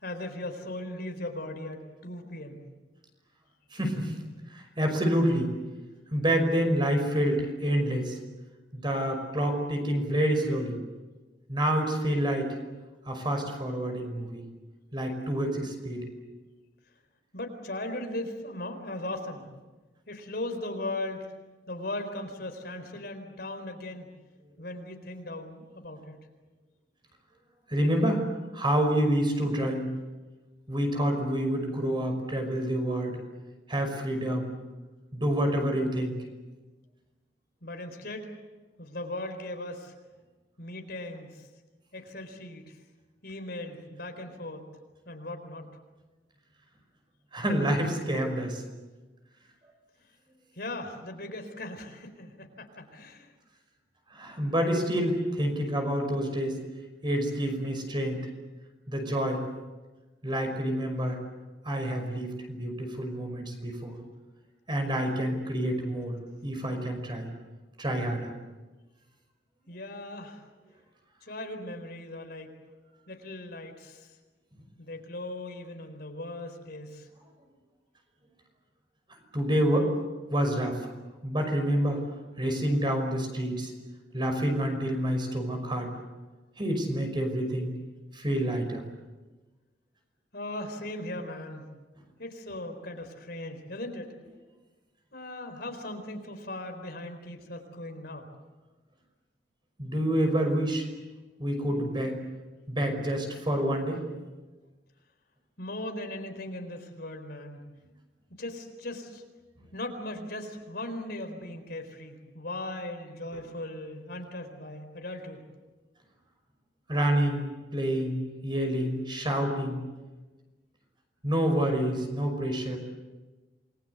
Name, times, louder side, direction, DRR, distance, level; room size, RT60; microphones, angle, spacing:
voice 1, 0.0-2.6 17.3-19.5 20.1-21.3 21.7-24.1 24.6-26.2 37.6-38.3 38.8-39.9 40.6-41.4 41.9-42.8 43.2-44.7 45.1-45.7 50.6-53.3 69.7-70.4 71.2-72.5 73.1-74.1 74.8-77.1 90.3-91.6 92.2-94.1 95.1-98.3 105.6-107.6 108.4-109.2 109.7-115.4, left 1 dB, 60° left, 6 dB, 4.2 m, -38 dB
voice 2, 3.7-4.1 4.5-5.5 6.1-8.2 8.7-10.8 11.5-12.5 13.1-14.4 14.9-16.0 27.7-28.2 28.5-29.9 30.7-33.2 33.7-34.5 35.1-36.2 47.3-48.6 54.1-56.6 57.0-58.2 58.9-59.4 60.2-61.2 61.7-63.9 64.7-66.1 66.4-67.3 67.8-68.3 79.3-79.9 80.3-80.8 81.2-82.0 82.4-83.7 84.1-85.9 86.6-87.7 88.2-88.8 99.8-100.9 101.4-102.2 102.7-104.0 116.9-119.8 121.2-122.8, equal, 25° right, 5 dB, 5.6 m, -28 dB
28.5 x 22.0 x 8.2 m, 1.2 s
head